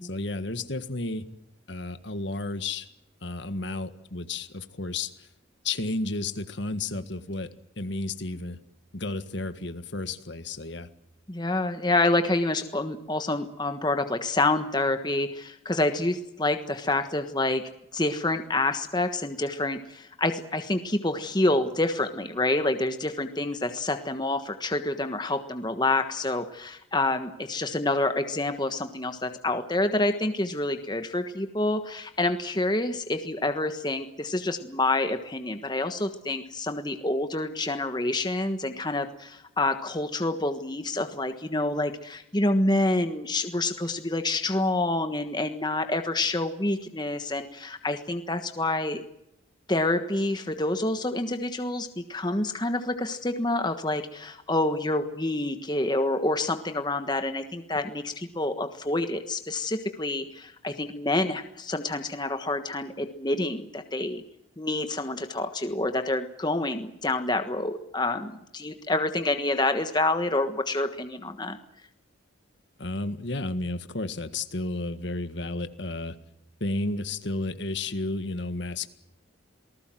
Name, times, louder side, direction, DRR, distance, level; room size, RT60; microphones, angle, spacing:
voice 1, 0.0-1.3 1.7-2.9 3.2-5.3 5.6-7.5 7.8-8.6 8.9-10.9 72.8-76.2 76.6-78.9, left 2 dB, 60° left, 10 dB, 1.7 m, -32 dB
voice 2, 11.3-17.6 17.9-49.0 49.7-64.2 64.6-71.6, left 2 dB, 20° left, 8 dB, 1.4 m, -27 dB
28.5 x 19.5 x 7.7 m, 0.81 s
head